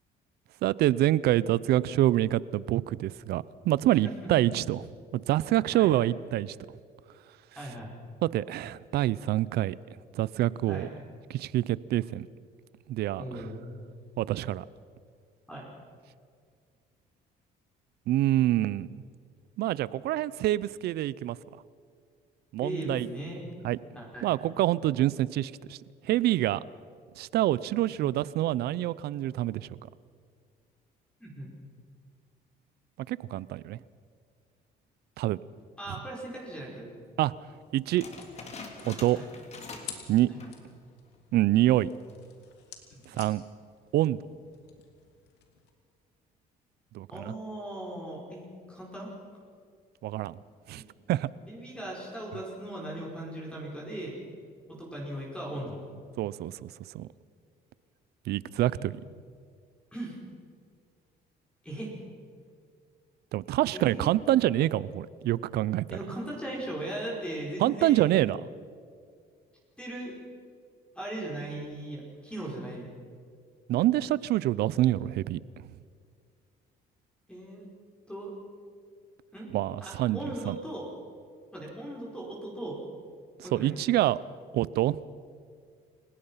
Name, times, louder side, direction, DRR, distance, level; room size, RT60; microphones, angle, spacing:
voice 1, 0.6-4.8 5.1-6.6 8.2-9.8 10.1-10.9 11.3-12.3 12.9-13.4 14.2-14.6 18.1-18.9 19.6-21.4 22.5-23.1 23.6-23.8 24.2-25.8 26.0-26.6 27.2-29.9 33.1-33.8 35.2-35.4 37.2-37.3 37.7-38.0 38.8-39.2 40.1-40.3 41.3-41.9 43.1-43.4 43.9-44.2 46.9-47.3 50.0-50.4 50.7-50.8 51.1-51.3 56.2-57.1 58.3-59.0 63.3-65.9 67.6-68.5 73.7-75.4 79.5-80.2 80.5-80.6 83.5-84.2 84.5-85.0, right 14 dB, 70° right, 20 dB, 0.6 m, -26 dB
voice 2, 7.6-7.9 10.7-10.9 13.2-13.8 15.5-15.7 22.6-23.4 23.9-24.3 28.0-28.1 31.2-31.5 35.8-36.9 39.1-39.3 40.3-40.5 42.9-43.2 47.1-49.1 50.8-50.9 51.5-54.2 54.7-55.8 58.7-58.9 59.9-60.2 61.6-61.9 63.7-64.1 65.9-68.0 69.8-70.2 71.0-72.9 77.3-77.7 78.1-78.3 79.3-79.5 79.8-80.9 81.5-82.8 83.4-83.8, right 1 dB, 5° left, -4 dB, 5.4 m, -38 dB
sound 1, 37.3-45.7, left 9 dB, 80° left, 2.7 m, -51 dB
sound 2, 38.0-40.0 40.3-40.7 41.1-41.2 41.9-42.3, left 4 dB, 40° left, 3.3 m, -44 dB
29.5 x 18.0 x 5.7 m, 2.2 s
cardioid pair, 110°, 17 cm